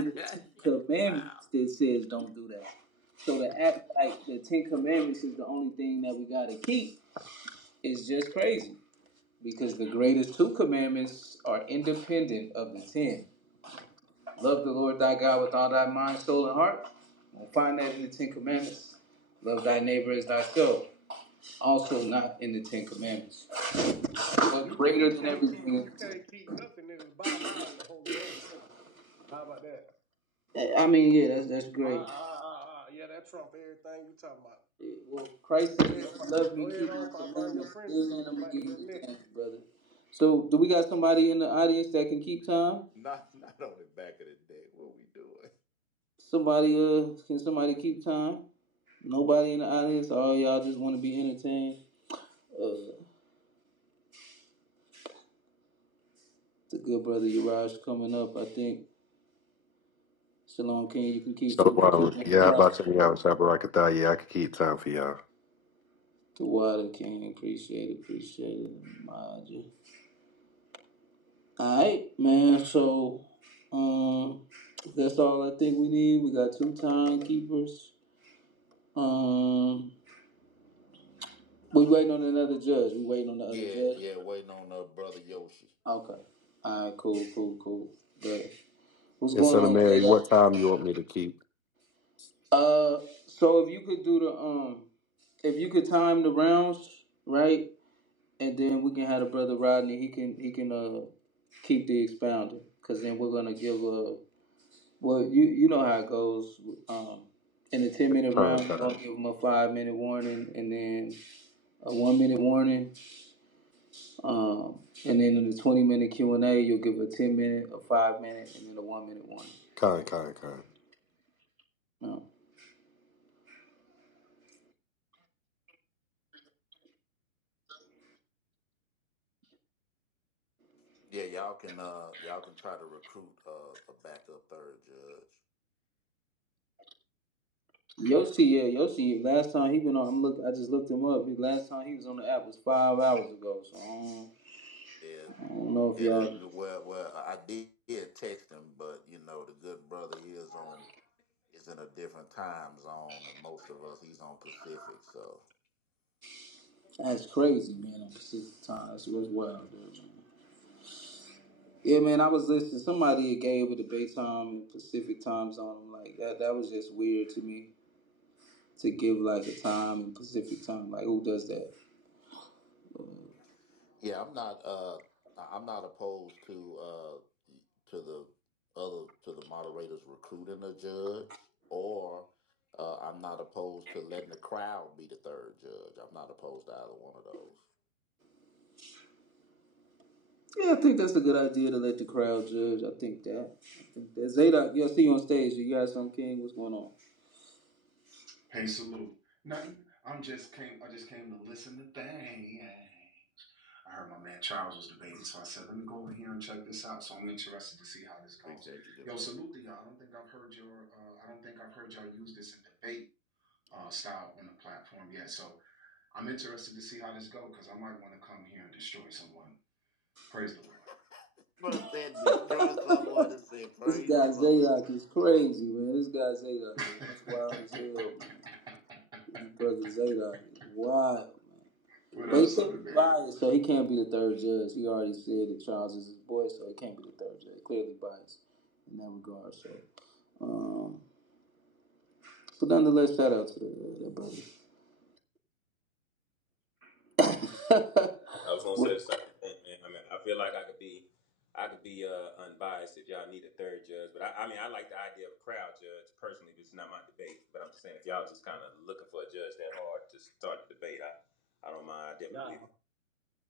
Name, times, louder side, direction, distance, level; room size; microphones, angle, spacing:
voice 1, 0.0-0.7 1.0-1.4 43.0-45.5 81.7-81.8 83.4-85.7 131.1-135.2 145.0-145.3 146.0-150.9 151.5-155.5 173.3-173.5 173.9-175.0 175.4-177.2 177.5-177.6 177.9-178.3 178.8-182.2 182.7-187.6 208.4-209.1 221.1-221.3 221.6-224.7, left 5 dB, 60° left, 1.8 m, -43 dB
voice 2, 0.6-1.2 1.5-2.7 3.2-8.7 9.4-13.2 13.6-13.8 14.3-16.9 17.3-19.0 19.4-26.1 26.5-26.6 27.2-27.6 28.1-28.6 30.5-32.0 34.8-38.8 39.1-39.6 40.1-42.8 46.3-48.4 49.0-51.8 52.1-52.3 52.5-52.9 54.1-54.3 54.9-55.1 56.7-58.8 60.5-61.6 62.0-62.6 66.4-70.0 71.6-77.9 79.0-80.2 81.2-81.4 81.7-83.9 85.9-86.2 86.6-87.9 88.2-88.6 89.2-90.2 90.5-90.7 92.5-94.8 95.4-97.0 97.3-97.7 98.4-101.1 101.5-102.6 102.9-104.2 105.0-107.2 107.7-111.4 111.8-113.3 113.9-119.6 122.0-122.2 122.6-122.7 123.5-123.6 132.1-132.3 138.0-145.0 145.4-146.3 150.5-150.9 153.1-153.3 154.5-154.9 156.2-156.6 157.0-160.0 160.8-161.4 161.8-167.6 168.8-171.7 172.3-172.5 173.0-173.2 188.8-189.0 190.6-196.9 220.2-220.3 221.7-221.8 222.2-223.3 223.9-226.8 227.3-228.1 229.6-230.4 230.7-231.3 232.3-232.7 232.9-238.2 238.9-239.8 240.4-241.0 242.2-244.5 247.2-248.5 248.8-248.9 259.7-259.8, right 3 dB, 85° right, 2.5 m, -28 dB
voice 3, 24.4-28.4 29.3-29.8 31.8-34.6 35.8-36.3 36.6-39.0 262.3-262.7, right 3 dB, 65° right, 3.1 m, -44 dB
voice 4, 61.6-65.2 89.3-91.3 108.4-109.0 119.8-120.6, left 5 dB, 80° left, 0.9 m, -24 dB
voice 5, 198.3-199.1 199.4-213.0 213.7-219.5 220.3-220.9 226.7-229.9 231.9-233.1, right 2 dB, 10° right, 4.7 m, -44 dB
voice 6, 248.5-251.0 251.5-261.1 261.6-262.6, left 7 dB, 35° left, 1.8 m, -41 dB
18.0 x 10.0 x 2.5 m
figure-of-eight pair, 130°, 41 cm